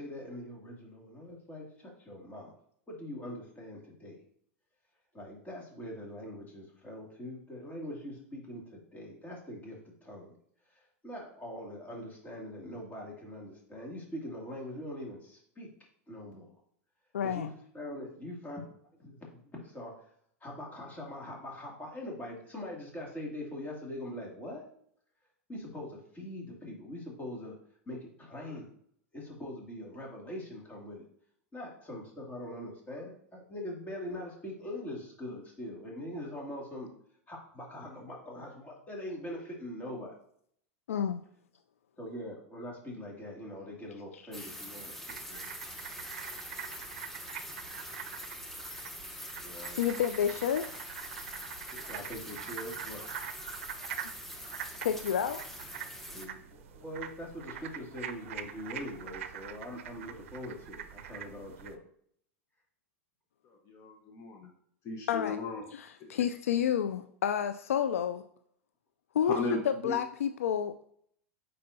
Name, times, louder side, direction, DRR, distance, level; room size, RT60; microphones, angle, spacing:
voice 1, 0.0-2.5 2.9-4.2 5.1-10.4 10.7-15.7 16.1-16.5 17.2-18.6 19.0-20.0 20.4-24.6 25.5-27.6 27.9-28.7 29.1-31.1 31.5-36.9 37.3-40.1 42.0-44.9 45.3-45.4 49.4-49.8 51.7-53.1 56.1-61.8, left 1 dB, 20° left, -2 dB, 2.4 m, -42 dB
voice 2, 17.1-17.5 40.9-41.2 49.8-51.1 54.8-55.4 65.1-65.4 65.7-68.2 69.1-70.9, left 9 dB, 80° left, 9 dB, 0.3 m, -30 dB
sound 1, 44.3-56.3, equal, 5° left, 0.9 m, -44 dB
sound 2, 45.1-61.8, right 9 dB, 70° right, 0.5 m, -44 dB
voice 3, 63.4-64.5 64.8-65.6 66.1-66.2 69.3-69.9, left 3 dB, 40° left, 1 dB, 1.2 m, -36 dB
8.6 x 4.3 x 2.7 m, 0.64 s
hypercardioid pair, 95°, 7 cm